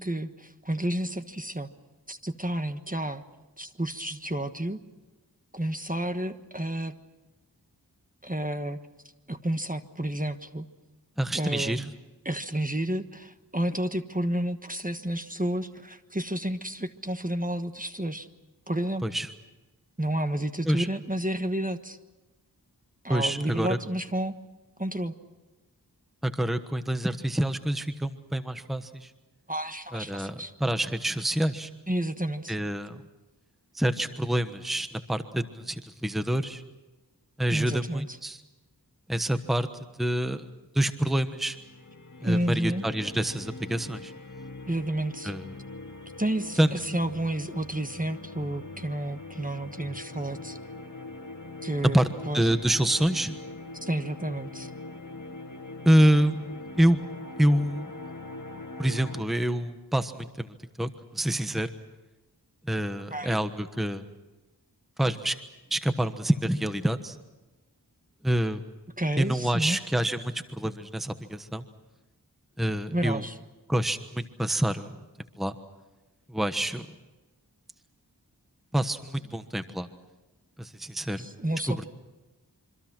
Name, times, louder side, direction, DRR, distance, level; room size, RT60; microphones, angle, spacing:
voice 1, 0.0-1.7 2.1-3.2 3.6-4.8 5.5-7.0 8.2-8.8 9.3-10.6 11.3-11.9 12.2-18.3 18.7-19.0 20.0-22.0 23.0-24.4 24.8-25.1 29.5-30.5 31.9-32.5 37.5-38.2 42.2-42.8 44.7-45.3 46.2-50.6 51.6-52.0 52.3-52.4 53.8-54.7 63.1-63.4 69.0-69.8 72.9-73.4 81.2-81.9, right 1 dB, 20° right, 8 dB, 1.3 m, -30 dB
voice 2, 11.2-11.9 19.0-19.3 20.6-20.9 23.1-23.8 26.2-29.1 29.9-31.7 32.5-33.0 33.7-36.6 37.4-38.4 39.1-39.7 40.0-40.5 40.7-41.6 42.2-44.1 45.2-45.5 46.6-46.7 51.9-52.1 52.3-53.3 55.8-56.4 56.7-57.0 57.4-57.9 58.8-61.7 62.6-64.0 65.0-65.4 65.7-67.2 68.2-68.6 69.2-71.7 72.6-73.2 73.7-75.0 75.3-75.6 76.3-76.9 78.7-79.9 80.6-81.3 81.7-81.9, right 1 dB, ahead, 9 dB, 1.2 m, -27 dB
sound 1, 41.3-59.2, left 2 dB, 50° left, 2.0 m, -42 dB
26.5 x 25.0 x 6.1 m, 1.1 s
wide cardioid pair, 40°, 40 cm